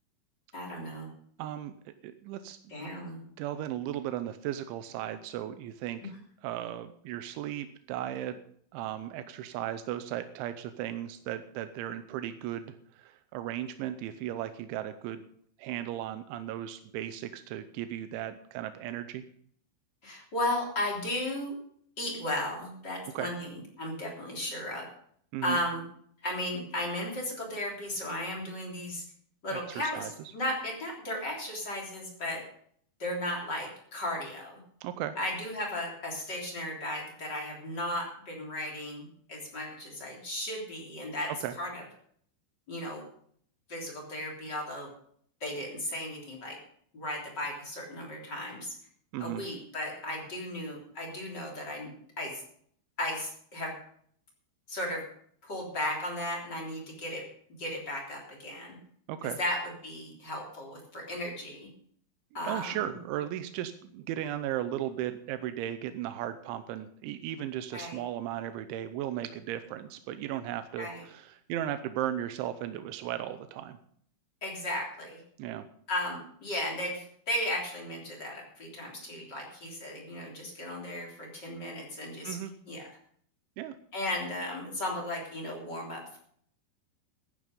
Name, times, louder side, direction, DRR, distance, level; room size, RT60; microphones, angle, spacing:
voice 1, 0.5-1.1 2.7-3.2 20.0-21.5 22.0-24.9 25.4-25.8 26.2-29.0 29.4-32.4 33.0-34.6 35.1-41.3 41.6-41.8 42.7-43.0 43.7-44.9 45.4-46.6 46.9-48.7 49.2-51.9 52.2-52.4 53.0-53.7 54.7-55.0 55.4-57.2 57.6-58.8 59.2-61.7 62.3-62.8 67.7-68.0 70.8-71.0 74.4-75.2 75.9-82.4 82.7-82.9 83.9-86.2, left 1 dB, 25° left, -1 dB, 3.4 m, -35 dB
voice 2, 1.4-2.6 3.4-6.1 6.4-8.4 8.7-15.2 15.6-19.2 23.1-23.3 25.3-25.6 29.5-30.1 34.8-35.2 41.3-41.5 49.1-49.5 59.1-59.4 62.4-73.8 75.4-75.7 82.2-82.5 83.6-83.8, right 12 dB, 90° right, 10 dB, 3.2 m, -36 dB
15.0 x 10.5 x 5.3 m, 0.63 s
omnidirectional pair, 5.2 m